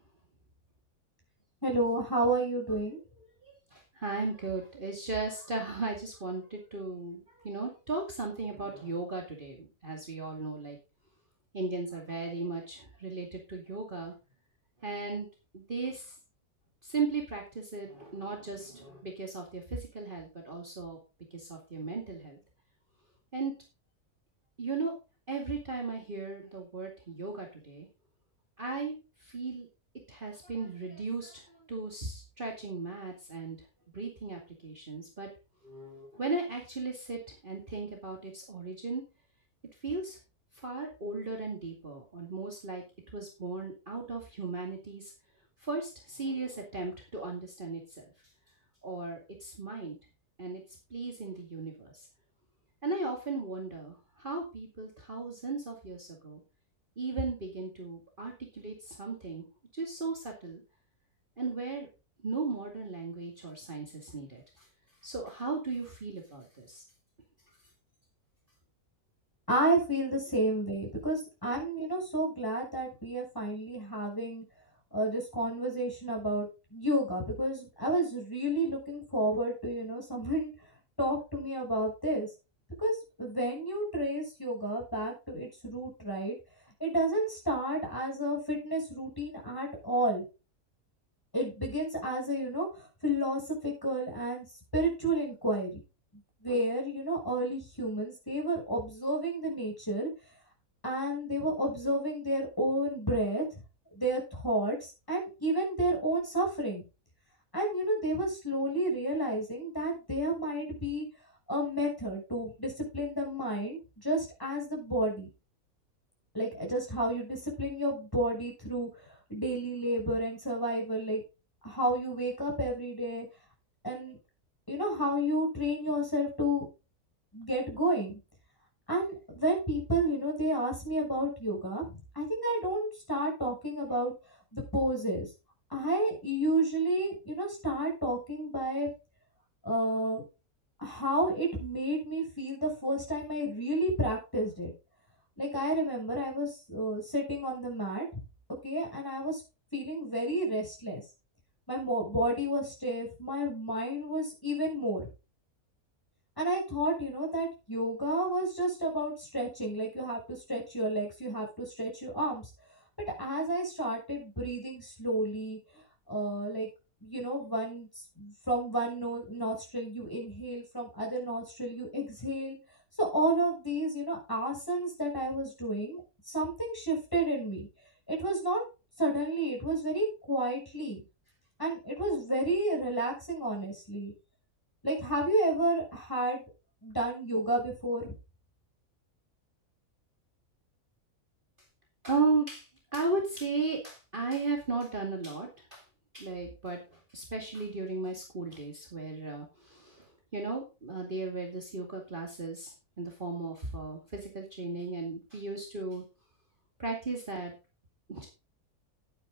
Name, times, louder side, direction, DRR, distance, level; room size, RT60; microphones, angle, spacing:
voice 1, 1.6-3.0 69.5-74.4 74.9-80.5 81.0-82.3 82.8-86.3 86.8-90.2 91.3-94.5 94.7-95.7 96.4-100.1 100.8-103.6 103.9-106.8 107.5-111.0 111.5-115.3 116.3-121.2 121.6-123.3 123.8-124.2 124.7-126.7 127.3-128.2 128.9-134.1 134.5-135.3 135.7-138.9 139.6-140.2 140.8-144.7 145.4-148.1 148.6-149.4 149.7-151.0 151.7-155.1 156.4-162.5 163.2-165.6 166.1-166.7 167.0-172.6 173.0-177.7 178.1-178.6 179.0-181.0 181.6-184.1 184.8-186.4 186.8-188.1, right 1 dB, 15° left, 0 dB, 7.0 m, -31 dB
voice 2, 3.4-10.8 11.5-14.1 14.8-15.3 15.5-16.1 16.8-21.0 21.3-22.4 23.3-23.5 24.6-24.9 25.3-27.9 28.6-29.7 30.1-31.4 31.7-33.6 33.9-35.3 35.6-39.0 39.8-40.2 40.6-42.8 43.1-45.1 45.6-48.0 48.8-50.0 50.4-50.6 50.9-52.1 52.8-56.4 57.0-59.4 59.7-60.6 61.4-61.9 62.2-64.7 65.0-66.8 192.0-192.7 192.9-195.8 196.1-206.0 206.8-207.5 208.1-208.3, right 3 dB, 35° right, 0 dB, 2.6 m, -36 dB
12.0 x 9.6 x 3.8 m, 0.30 s
omnidirectional pair, 1.6 m